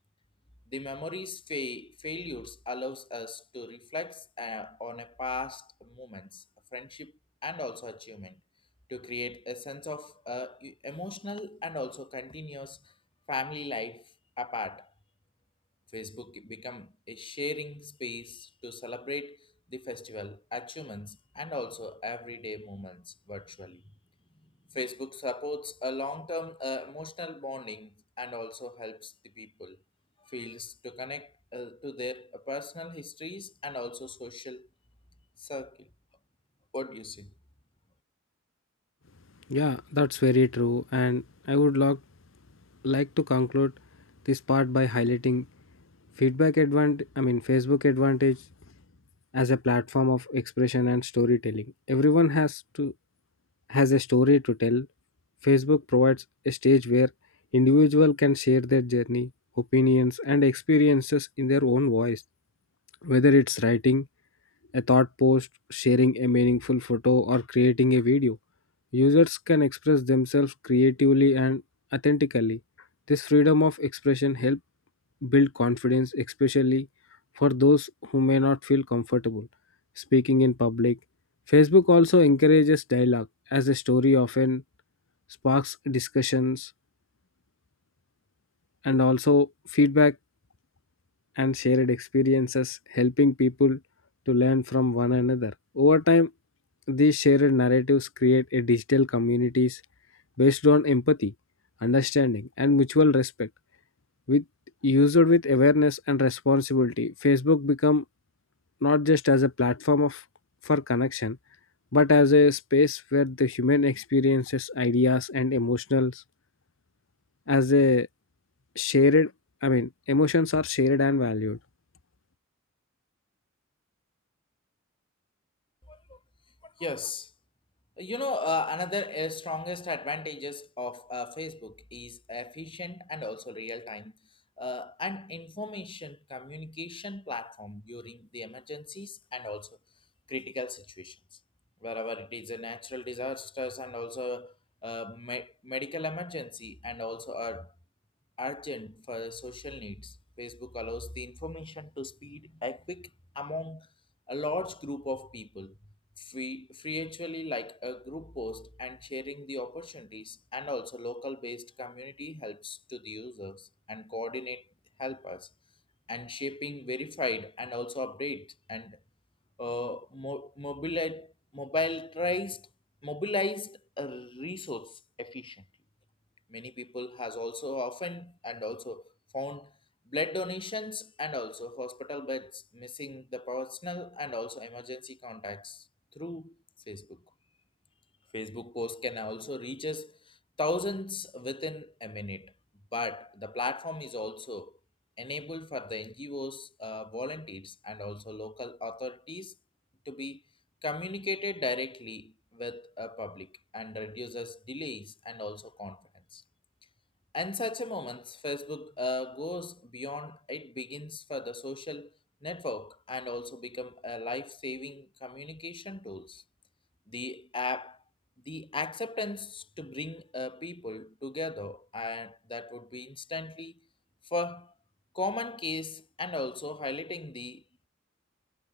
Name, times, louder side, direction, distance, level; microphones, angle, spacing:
voice 1, 0.7-6.4 6.7-7.1 7.4-8.4 8.9-12.9 13.3-14.1 14.4-14.9 15.9-23.8 24.7-29.8 30.2-34.7 35.4-35.9 36.7-37.3 125.9-126.2 126.6-127.3 128.0-134.1 134.6-139.8 140.3-141.2 141.8-144.5 144.8-147.7 148.4-153.1 153.3-153.9 154.3-155.8 156.2-164.7 165.0-165.5 166.1-169.0 169.6-172.7 173.0-175.6 176.5-179.7 180.1-185.8 186.1-186.5 186.9-187.2 188.3-192.5 192.9-194.8 195.2-199.5 200.1-200.4 200.8-206.4 207.3-212.1 212.4-216.4 217.1-218.0 218.5-223.7 224.3-224.7 225.1-227.6, left 2 dB, 25° left, 4.2 m, -37 dB
voice 2, 39.5-42.0 42.8-43.7 44.3-45.4 46.2-48.4 49.3-52.9 53.7-54.9 55.4-57.1 57.5-59.3 59.6-62.2 63.0-64.0 64.7-68.4 68.9-71.6 71.9-72.6 73.1-74.6 75.2-76.9 77.4-79.5 80.0-81.0 81.5-84.6 85.4-86.7 88.8-90.1 91.4-93.8 94.3-96.3 96.9-99.8 100.4-101.3 101.8-103.5 104.3-104.4 104.8-108.0 108.8-110.2 110.6-111.4 111.9-116.2 117.5-118.1 118.8-119.3 119.6-121.6, left 3 dB, 85° left, 1.1 m, -22 dB
head